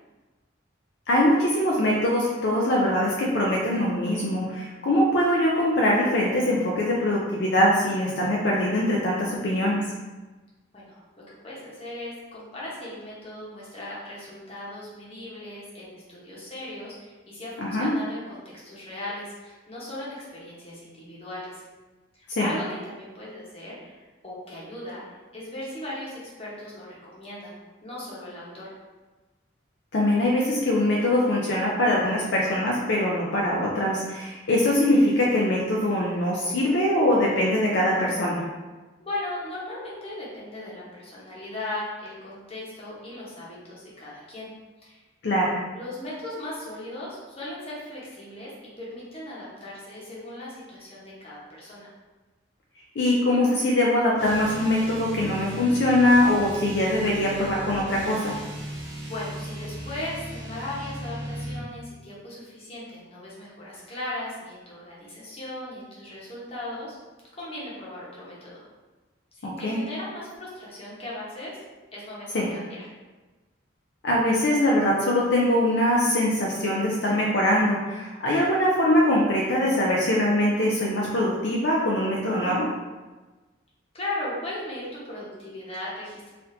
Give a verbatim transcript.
Hay muchísimos métodos y todos la verdad es que prometen lo mismo. ¿Cómo puedo yo comparar diferentes enfoques de productividad sin estarme perdiendo entre tantas opiniones? Bueno, lo que puedes hacer es compara si el método muestra resultados medibles en estudios serios y si ha Ajá, funcionado en contextos reales, no solo en experiencias individuales. sí. Algo que también puedes hacer o que ayuda es ver si varios expertos lo recomiendan, no solo el autor. También hay veces que un método funciona para algunas personas, pero no para otras. ¿Eso significa que el método no sirve o depende de cada persona? Bueno, normalmente depende de la personalidad, el contexto y los hábitos de cada quien. Claro. Los métodos más sólidos suelen ser flexibles y permiten adaptarse según la situación de cada persona. ¿Y cómo sé si debo adaptar más un método que no me funciona o si ya debería probar con otra cosa? Bueno, si después de varias adaptaciones y tiempo suficiente no ves mejoras claras ni en tu organización ni en tus resultados, conviene probar otro método. Si Ok, te genera más frustración que avances, es momento de sí. cambiar. A veces la verdad solo tengo una sensación de estar mejorando. ¿Hay alguna forma concreta de saber si realmente soy más productiva con un método nuevo? Claro, puedes medir tu productividad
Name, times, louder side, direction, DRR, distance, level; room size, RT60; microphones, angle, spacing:
voice 1, 1.1-9.8 17.6-17.9 22.3-22.5 29.9-38.4 45.2-45.5 53.0-58.3 69.4-69.8 72.3-72.5 74.0-82.7, left 1 dB, 60° left, -4 dB, 0.5 m, -22 dB
voice 2, 11.4-21.6 22.1-25.0 25.3-27.5 27.8-28.7 39.0-44.5 44.8-45.0 45.7-48.5 48.8-51.9 59.1-66.9 67.4-68.6 69.3-71.6 71.9-72.9 83.9-86.3, left 1 dB, 30° left, -7 dB, 1.0 m, -37 dB
sound 1, 54.2-61.7, right 1 dB, 75° right, 1.3 m, -37 dB
4.1 x 2.7 x 2.6 m, 1.2 s
head